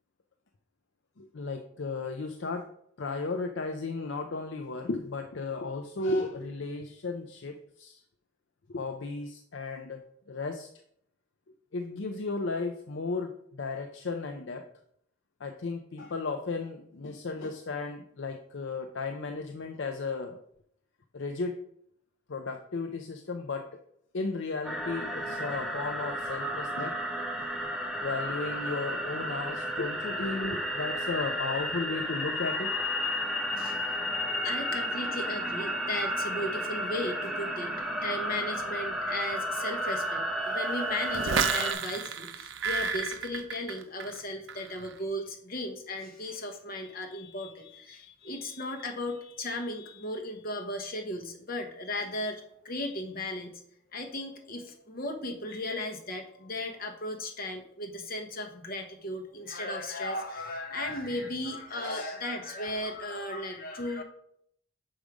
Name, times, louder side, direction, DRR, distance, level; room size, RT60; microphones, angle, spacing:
voice 1, 1.2-2.7 3.0-8.0 8.7-10.0 10.3-10.7 11.7-14.6 15.4-20.4 21.1-21.6 22.3-23.8 24.1-27.0 27.4-27.7 28.0-32.7 61.8-62.1, left 3 dB, 60° left, 5 dB, 0.5 m, -34 dB
sound 1, 24.6-41.7, equal, 5° right, 0.8 m, -32 dB
voice 2, 34.4-53.6 53.9-64.0, left 1 dB, 45° left, 3 dB, 1.2 m, -36 dB
sound 2, 41.1-44.2 44.5-44.9, right 6 dB, 60° right, 0.5 m, -31 dB
6.3 x 4.8 x 5.1 m, 0.70 s
head